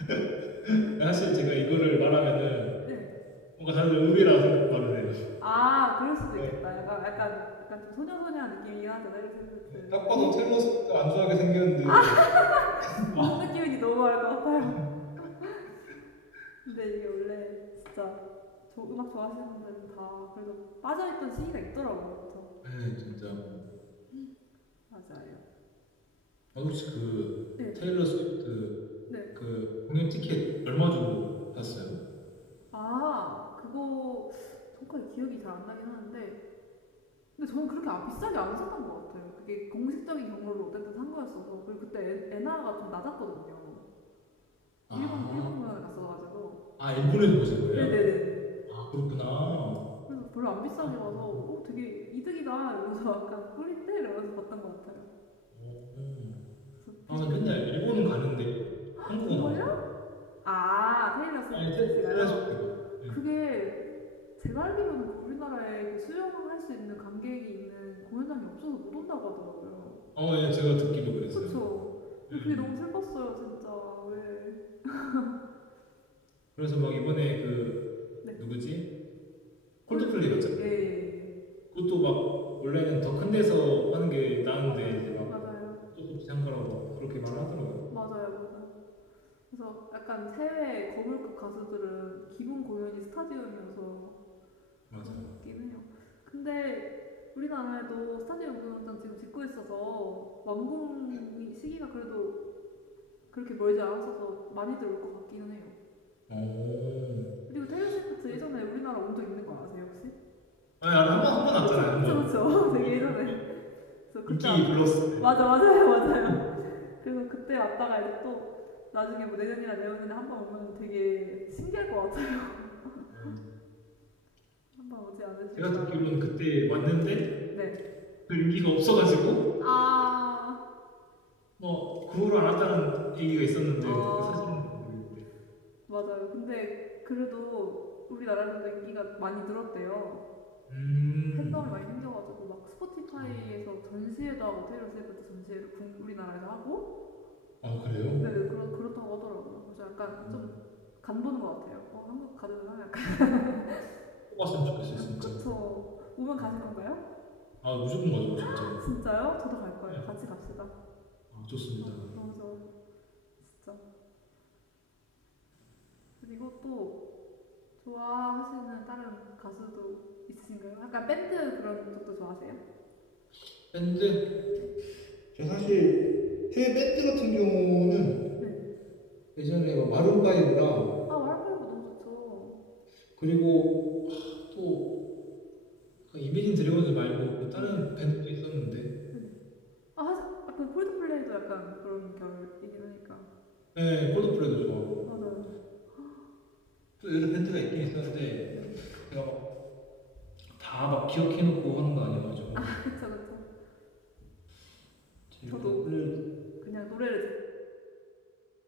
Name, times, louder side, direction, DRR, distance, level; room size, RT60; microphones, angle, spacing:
voice 1, 0.6-2.7 3.6-5.2 6.4-6.5 9.7-12.0 13.1-13.4 14.8-14.9 16.3-16.5 22.6-22.9 23.2-23.4 26.5-27.3 27.8-28.1 28.4-28.7 29.4-31.3 31.5-32.0 44.9-45.5 46.8-47.9 48.7-49.8 50.8-50.9 55.6-56.3 57.1-58.7 59.1-59.6 61.5-62.3 62.6-62.7 63.0-63.2 70.2-71.5 72.3-72.6 76.6-77.7 78.4-78.8 79.9-80.6 81.7-82.2 82.6-85.2 86.0-87.8 94.9-95.3 106.3-107.3 108.3-108.4 110.8-112.2 114.3-115.2 123.1-123.4 125.6-127.3 128.3-129.4 131.6-135.1 140.7-141.5 147.6-148.3 150.2-150.3 154.3-155.3 157.6-158.7 159.9-160.0 161.3-162.0 173.3-174.2 174.8-175.1 175.4-176.0 176.5-178.2 179.4-180.9 183.2-183.7 184.1-184.8 186.1-188.9 193.8-195.0 197.0-198.4 198.8-199.3 200.6-202.6 205.4-206.1, equal, 55° left, 0 dB, 2.0 m, -28 dB
voice 2, 5.4-10.3 11.9-15.7 16.7-17.6 17.8-18.2 18.8-22.5 23.4-23.7 24.1-24.3 24.9-25.4 27.6-27.8 29.1-29.3 32.7-36.4 37.4-43.8 44.9-46.6 47.8-48.4 49.5-49.7 50.1-55.1 56.9-57.4 57.9-58.0 59.0-59.8 60.4-62.5 62.8-63.9 64.4-70.0 71.3-71.9 72.3-75.4 78.2-78.4 79.9-81.3 84.6-85.8 87.9-88.8 89.5-94.1 95.0-96.1 96.3-96.8 97.4-102.3 103.3-105.7 107.5-110.1 111.8-113.6 114.1-114.6 115.2-118.4 118.9-123.4 124.8-126.0 127.5-127.8 129.6-130.6 133.8-134.7 135.9-136.7 137.0-137.7 138.1-140.2 141.4-146.8 148.2-150.5 151.0-154.0 154.9-157.0 158.4-160.7 161.8-162.7 163.7-163.8 166.2-166.9 167.9-170.0 170.4-172.6 174.6-174.7 178.4-178.6 181.1-182.6 187.5-187.9 189.1-189.3 190.0-190.2 190.6-193.3 195.1-195.6 195.9-196.3 198.5-198.8 202.5-203.4 205.5-205.9 206.6-207.4, left 3 dB, 80° left, 2 dB, 0.6 m, -32 dB
9.2 x 6.2 x 5.0 m, 2.2 s
head